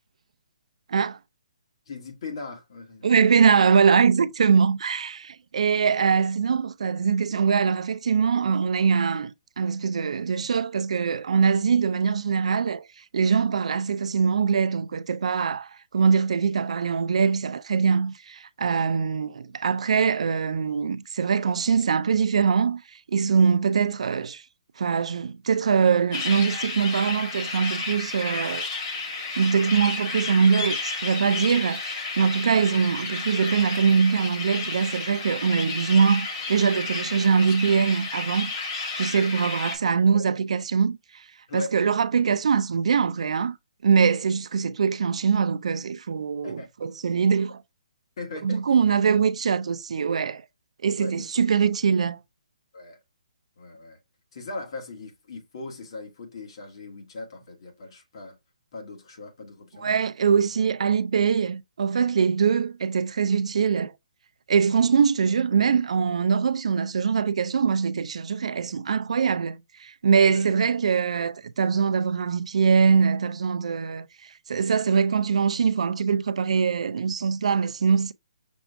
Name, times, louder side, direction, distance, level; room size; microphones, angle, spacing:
voice 1, 1.9-3.2 40.1-40.3 41.5-41.7 46.4-46.7 48.2-48.6 51.0-51.4 52.7-53.0 53.6-54.0 54.3-58.4 58.7-59.9 70.2-70.5, left 3 dB, 45° left, 1.5 m, -39 dB
voice 2, 3.0-22.8 23.1-24.4 24.8-28.7 29.4-38.5 39.0-41.2 41.5-43.6 43.8-47.6 48.4-50.4 50.8-52.2 59.8-63.9 64.5-78.1, right 6 dB, 60° right, 0.4 m, -23 dB
sound 1, 26.1-39.8, left 3 dB, 30° left, 1.5 m, -32 dB
6.1 x 2.4 x 3.3 m
hypercardioid pair, 170°, 4 cm